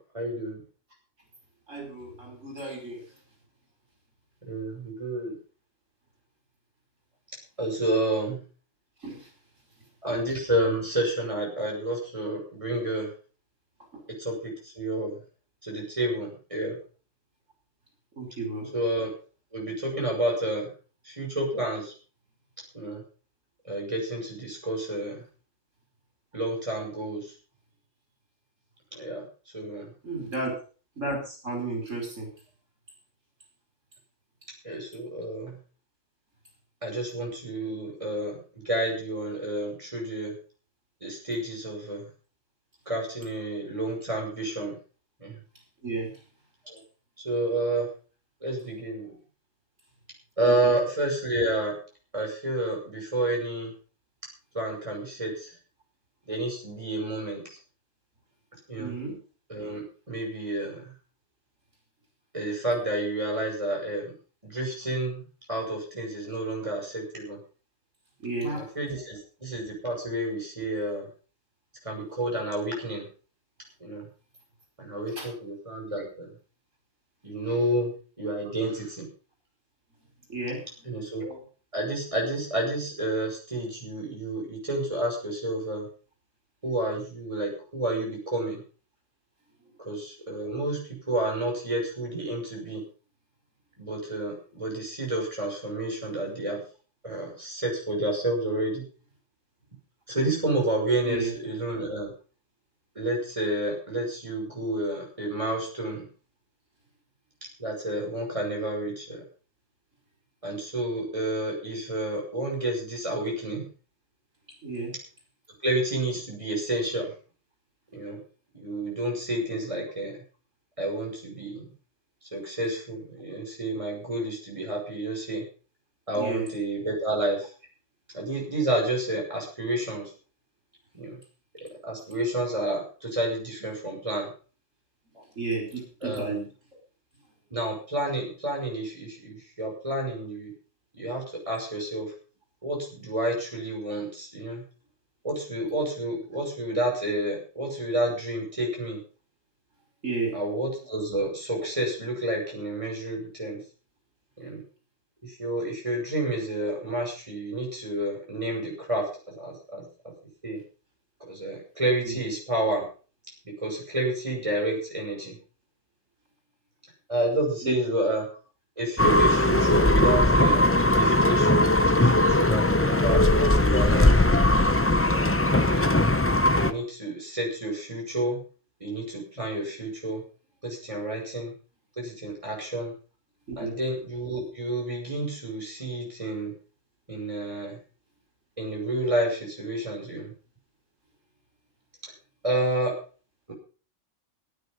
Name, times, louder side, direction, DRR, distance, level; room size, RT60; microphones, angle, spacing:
voice 1, 0.1-0.6 4.4-5.3 7.6-8.4 10.0-13.1 14.2-15.1 15.6-16.8 18.7-19.1 19.5-20.7 21.0-21.9 22.7-23.0 23.6-25.2 26.3-27.3 28.9-29.2 29.5-29.9 34.6-35.6 36.8-40.3 41.0-42.0 42.9-44.8 45.2-45.4 46.7-46.8 47.2-47.9 48.4-49.1 50.4-51.8 52.1-53.7 54.5-55.5 56.3-57.6 58.7-59.0 59.5-60.9 62.3-64.1 64.4-65.2 65.5-67.4 68.5-71.1 71.8-73.0 73.8-74.0 74.8-76.3 77.2-79.1 80.8-81.4 81.7-85.9 86.6-88.6 89.8-92.8 93.8-96.6 97.0-98.8 100.1-102.1 102.9-106.0 107.6-109.2 110.4-113.7 115.6-117.1 117.9-118.2 118.5-120.2 120.8-121.7 122.3-125.4 126.1-127.5 128.1-130.1 131.0-131.2 131.8-134.3 135.1-135.2 136.0-136.3 137.5-140.5 141.0-142.1 142.6-144.6 145.2-149.0 150.3-153.6 154.4-154.6 155.2-159.9 160.4-160.6 161.3-162.8 163.4-165.4 167.1-168.3 168.8-174.2 175.0-175.9 176.5-178.4 178.8-180.2 180.6-181.5 182.0-182.9 183.6-186.5 187.1-187.8 188.6-190.3 192.0-192.1 192.4-192.9 193.5-193.6, right 1 dB, 25° right, -1 dB, 6.4 m, -30 dB
voice 2, 1.7-3.0 9.0-9.3 18.2-18.7 30.0-30.5 31.0-32.3 45.8-46.1 50.6-50.7 58.8-59.2 68.2-68.7 75.2-75.3 80.3-80.6 101.0-101.3 114.6-114.9 126.1-126.5 135.4-136.4 150.0-150.4 162.0-162.2 167.6-167.7 183.5-183.8, right 3 dB, 80° right, 2 dB, 5.6 m, -32 dB
sound 1, 169.0-176.7, left 1 dB, 10° left, 0.9 m, -20 dB
17.5 x 9.6 x 5.4 m, 0.39 s
omnidirectional pair, 1.3 m